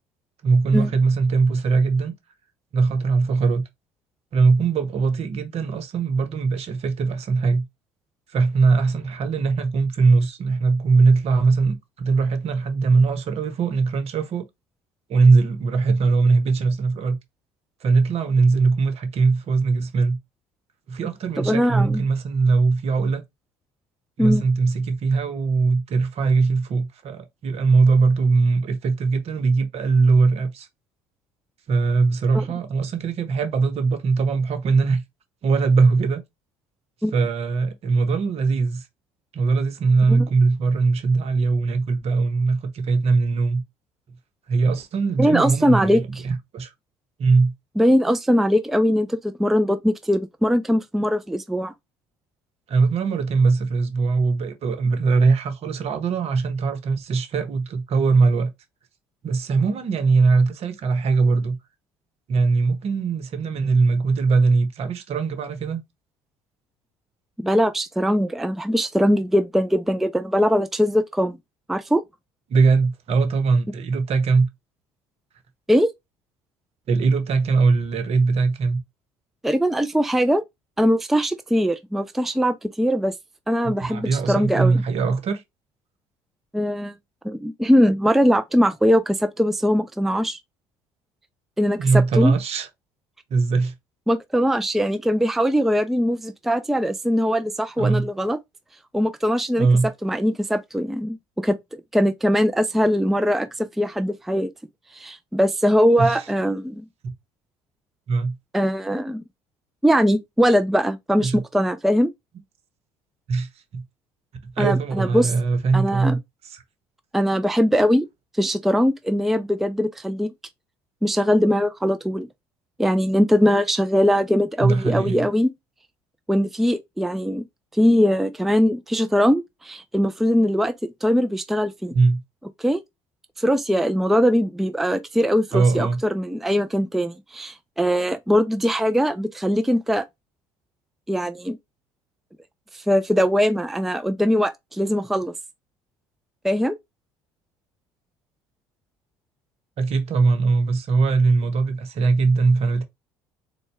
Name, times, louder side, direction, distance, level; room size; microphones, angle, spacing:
voice 1, 0.4-2.1 2.7-3.6 4.3-7.6 8.3-14.4 15.1-17.2 17.8-20.2 20.9-23.2 24.2-30.7 31.7-35.0 35.4-36.2 37.1-38.8 39.3-43.6 44.5-46.7 47.2-47.5 52.7-58.5 59.2-61.6 62.3-65.8 72.5-74.5 76.9-78.8 83.6-85.4 91.8-92.7 93.3-93.7 97.8-98.1 99.6-99.9 106.0-106.2 107.0-107.1 108.1-108.3 111.2-111.4 113.3-113.8 114.6-116.2 116.5-116.6 124.6-125.2 131.9-132.2 135.5-136.0 149.8-152.8, right 4 dB, 55° right, 1.0 m, -20 dB
voice 2, 21.5-22.0 24.2-24.5 32.3-32.4 37.0-37.1 40.1-40.3 45.2-46.0 47.8-51.7 67.4-71.4 71.7-72.0 75.7-75.9 79.4-80.4 80.8-83.1 83.5-84.8 86.5-87.0 87.2-90.4 91.6-92.3 94.1-98.4 98.9-99.7 100.0-101.6 101.9-104.5 104.9-106.8 108.5-109.2 109.8-112.1 114.6-115.3 115.7-116.2 117.1-118.1 118.4-120.3 121.0-122.3 122.8-125.5 126.3-127.5 127.7-130.7 131.0-131.9 132.6-132.8 133.4-140.0 141.1-141.6 142.7-145.3 146.4-146.8, equal, ahead, 0.4 m, -21 dB
3.9 x 2.3 x 3.4 m
hypercardioid pair, 65°, 13 cm